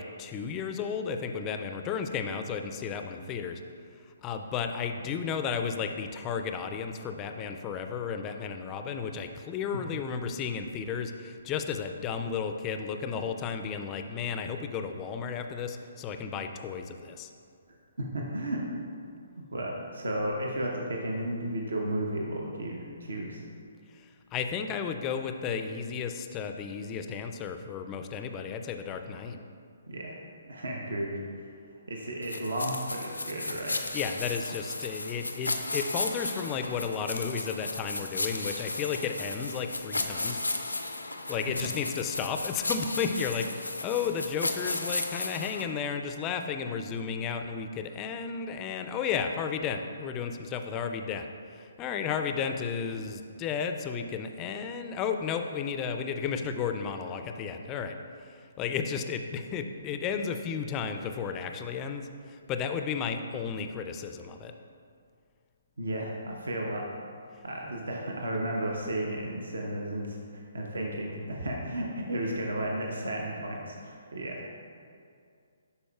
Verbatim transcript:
two years old, I think, when Batman Returns came out, so I didn't see that one in theaters. Uh, but I do know that I was like the target audience for Batman Forever and Batman and Robin, which I clearly remember seeing in theaters just as a dumb little kid looking the whole time being like, man, I hope we go to Walmart after this so I can buy toys of this. Well, so if you had to pick an individual movie, what would you choose? I think I would go with the easiest, uh, the easiest answer for most anybody. I'd say The Dark Knight. Yeah, agreed. It's, it's long, but it's good, right? Yeah, that is just, it, it, it, it falters from like what a lot of movies of that time were doing, which I feel like it ends like three times. Like, it just needs to stop at some point. You're like, oh, the Joker's like kind of hanging there and just laughing, and we're zooming out and we could end, and oh yeah, Harvey Dent. We're doing some stuff with Harvey Dent. All right, Harvey Dent is dead, so we can end. Oh, nope, we need a, we need a Commissioner Gordon monologue at the end. All right. Like, it just, it, it, it ends a few times before it actually ends, but that would be my only criticism of it. Yeah, I feel like, uh, I remember seeing it in cinemas and, and thinking who's going to win at certain points. Yeah.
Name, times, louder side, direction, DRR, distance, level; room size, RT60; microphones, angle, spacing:
voice 1, 0.0-3.6 4.2-17.3 23.9-29.4 33.9-40.4 41.3-64.5, left 6 dB, 25° left, 6 dB, 0.3 m, -33 dB
voice 2, 18.0-18.7 19.5-23.4 29.9-30.1 30.5-31.5 31.9-33.8 41.3-41.4 65.8-66.9 67.4-74.4, right 1 dB, 75° right, -1 dB, 0.8 m, -33 dB
sound 1, 32.2-45.7, left 2 dB, 90° left, 0.4 m, -34 dB
11.0 x 4.1 x 2.3 m, 2.3 s
figure-of-eight pair, 135°, 0 cm